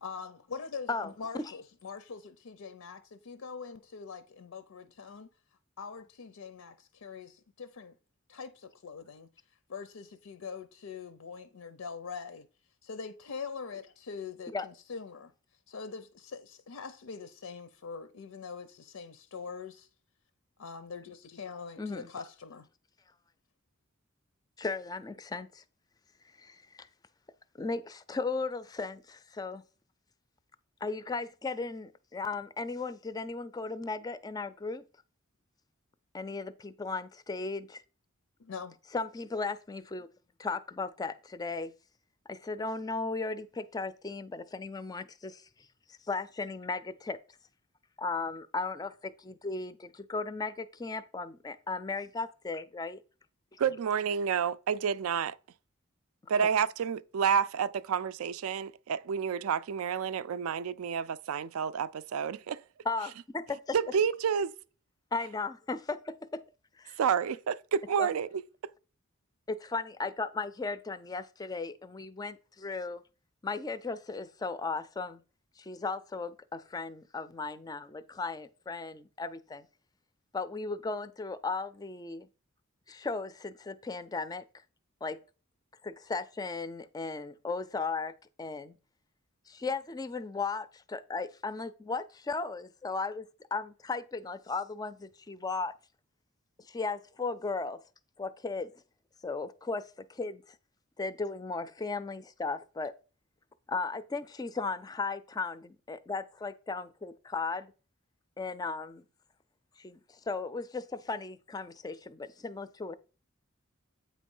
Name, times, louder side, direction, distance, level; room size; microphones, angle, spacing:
voice 1, 0.0-5.3 5.8-8.0 8.3-9.3 9.7-12.5 12.8-15.3 15.7-19.9 20.6-22.7 38.4-38.8, left 5 dB, 80° left, 0.5 m, -43 dB
voice 2, 0.9-1.4 14.5-14.7 21.8-22.1 24.6-25.6 26.4-26.9 27.6-29.6 30.8-34.8 36.1-37.8 38.9-40.1 40.4-41.7 42.3-47.2 48.0-53.0 62.9-63.8 65.1-66.4 66.8-67.0 68.0-68.1 69.5-73.0 73.4-75.2 75.6-79.7 80.3-82.3 82.9-84.4 85.0-85.2 85.8-88.1 88.4-88.8 89.5-95.7 96.6-97.8 98.2-98.7 99.2-100.6 101.0-102.9 103.7-107.7 108.4-109.0 109.8-112.9, left 3 dB, 15° left, 0.3 m, -36 dB
voice 3, 53.6-55.3 56.3-62.6 63.7-64.5 67.0-68.4, right 7 dB, 75° right, 0.4 m, -29 dB
8.4 x 3.1 x 5.3 m
head